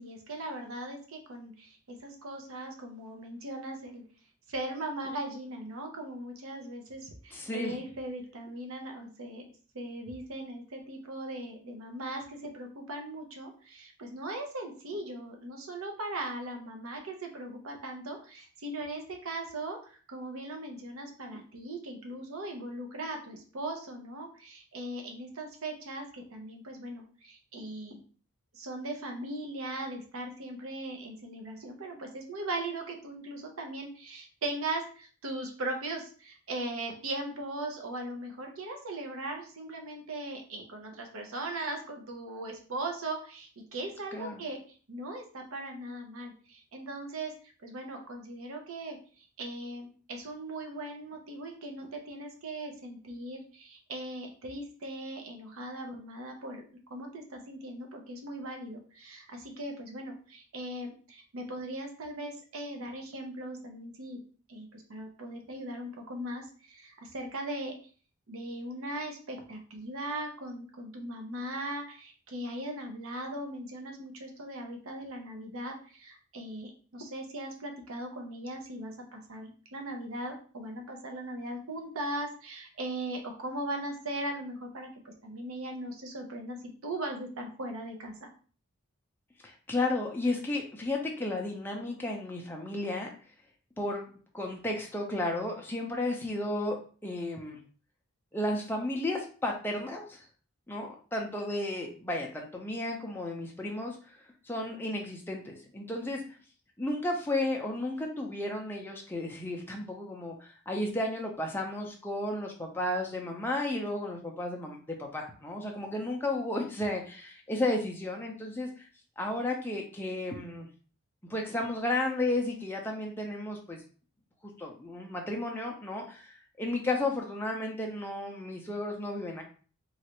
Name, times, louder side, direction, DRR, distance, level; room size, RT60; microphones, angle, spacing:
voice 1, 0.0-4.0 4.5-9.4 9.7-28.0 28.5-44.6 44.9-47.3 47.6-56.6 56.9-64.2 64.5-67.7 68.3-88.3, right 1 dB, 80° right, 2 dB, 0.7 m, -39 dB
voice 2, 7.3-7.8 44.1-44.4 89.4-93.1 93.8-94.0 94.3-97.6 98.3-100.2 100.7-104.2 104.5-106.2 106.8-118.9 119.2-120.7 121.3-123.8 124.6-129.4, left 2 dB, 10° left, 0 dB, 0.5 m, -33 dB
3.1 x 2.4 x 2.9 m, 0.40 s
head